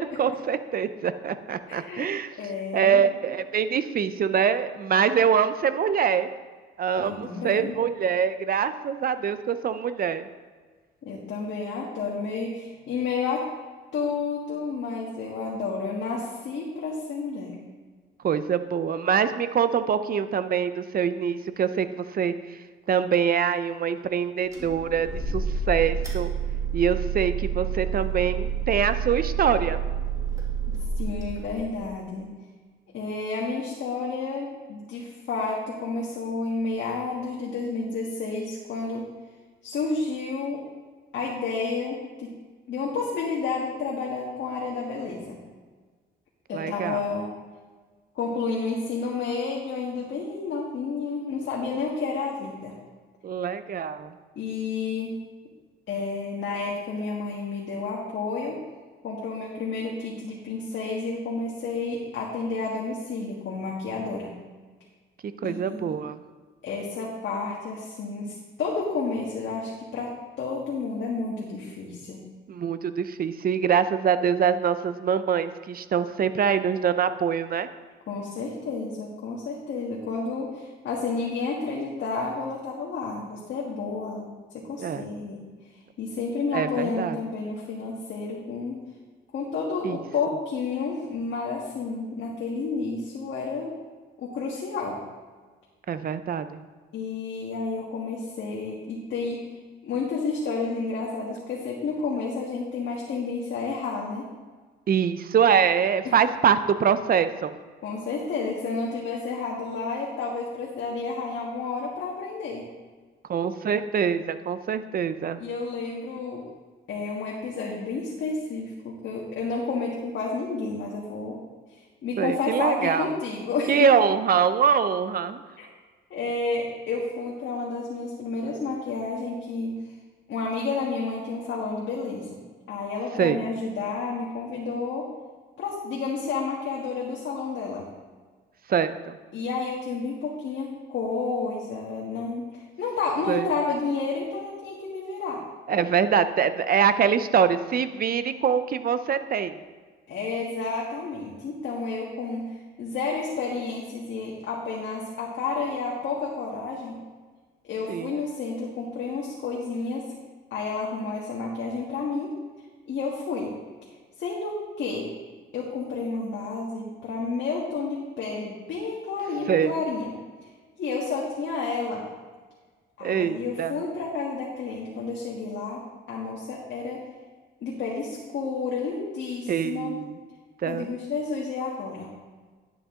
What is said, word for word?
Com certeza. É... É, é bem difícil, né? Mas eu amo ser mulher. Amo uhum. ser mulher. Graças a Deus que eu sou mulher. Eu também adoro. Meio, em meio a tudo, mas eu adoro. Eu nasci para ser mulher. Coisa boa. Mas me conta um pouquinho também do seu início, que eu sei que você também é aí uma empreendedora de sucesso. E eu sei que você também tem a sua história. Sim, verdade. É, a minha história, de fato, começou em meados de dois mil e dezesseis, quando surgiu a ideia de, de uma possibilidade de trabalhar com a área da beleza. Eu estava concluindo o ensino médio, ainda bem novinha, não sabia nem o que era a vida. Legal. E é, na época minha mãe me deu apoio, comprou meu primeiro kit de pincéis e comecei a atender a domicílio como maquiadora. Que coisa boa. Essa parte, assim, todo começo, eu acho que para todo mundo é muito difícil. Muito difícil. E graças a Deus as nossas mamães que estão sempre aí nos dando apoio, né? Com certeza, com certeza. Quando, assim, ninguém acreditava, ela estava lá. Você é boa, você consegue. É. E sempre me apoiando é também no financeiro, com, com todo um pouquinho, mas assim, naquele início era o crucial. É verdade. E aí eu comecei, e tem muitas histórias engraçadas, porque sempre no começo a gente tem mais tendência a errar, né? Isso é, faz parte do processo. Com certeza, se eu não tivesse errado lá, eu talvez precisaria errar em alguma hora para aprender. Com certeza, com certeza. E eu lembro é, um episódio bem específico, que eu, eu não comento com quase ninguém, mas eu vou me confessar aqui contigo. Que honra, uma honra. É, eu fui para uma das minhas primeiras maquiagens que uma amiga da minha mãe tinha um salão de beleza. Aí ela foi me ajudar, me convidou para, digamos, ser a maquiadora do salão dela. Certo. E aí eu tinha bem pouquinha coisa, não, não, tá, não entrava dinheiro, então eu tinha que me virar. É verdade, é aquela história, se vire com o que você tem. É, exatamente. Então eu com zero experiências e apenas a cara e a pouca coragem, eu Sim. fui no centro, comprei umas coisinhas, aí ela arrumou essa maquiagem pra mim e eu fui. Sendo que eu comprei uma base para meu tom de pele, bem clarinha, bem clarinha. E eu só tinha ela. Aí eu fui para casa da cliente, quando eu cheguei lá, a moça era de pele escura, lindíssima. Eita. Eu digo, Jesus, e agora?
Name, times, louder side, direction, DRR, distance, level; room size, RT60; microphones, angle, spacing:
voice 1, 0.0-2.3 2.7-6.3 6.8-10.3 18.2-22.6 22.9-26.3 26.7-29.8 46.5-47.0 53.2-54.1 65.4-66.2 72.5-77.7 84.8-85.1 86.5-87.2 89.8-90.0 95.9-96.6 104.9-107.5 113.3-115.4 122.2-123.1 123.7-125.4 133.2-133.4 138.7-139.2 143.3-143.5 145.7-149.6 157.9-158.1 169.5-169.8 173.0-173.8 179.5-180.2 180.6-180.9, right 7 dB, 50° right, 12 dB, 0.6 m, -24 dB
voice 2, 1.7-2.1 2.4-3.0 7.0-7.7 11.0-13.5 13.9-17.6 31.0-32.3 32.9-39.1 39.6-40.6 41.1-42.3 42.7-45.4 46.5-47.3 48.1-52.8 54.3-55.2 55.9-58.6 59.0-64.4 65.4-65.9 66.6-72.3 78.1-85.4 86.0-88.8 89.3-93.8 94.2-95.0 96.9-99.5 99.8-104.3 106.0-106.2 107.8-112.7 115.4-116.4 116.9-121.4 121.7-123.7 125.6-125.7 126.1-129.8 130.3-135.0 135.6-137.8 139.3-145.4 150.1-157.0 157.6-160.1 160.5-162.3 162.9-163.5 164.2-165.1 165.5-170.1 170.4-170.5 170.8-172.1 173.0-175.8 176.1-177.0 177.6-179.9 180.7-182.1, left 4 dB, 70° left, -3 dB, 1.6 m, -31 dB
sound 1, 24.5-31.9, right 6 dB, 15° right, 2.5 m, -29 dB
10.5 x 8.1 x 3.7 m, 1.4 s
cardioid pair, 90°, 20 cm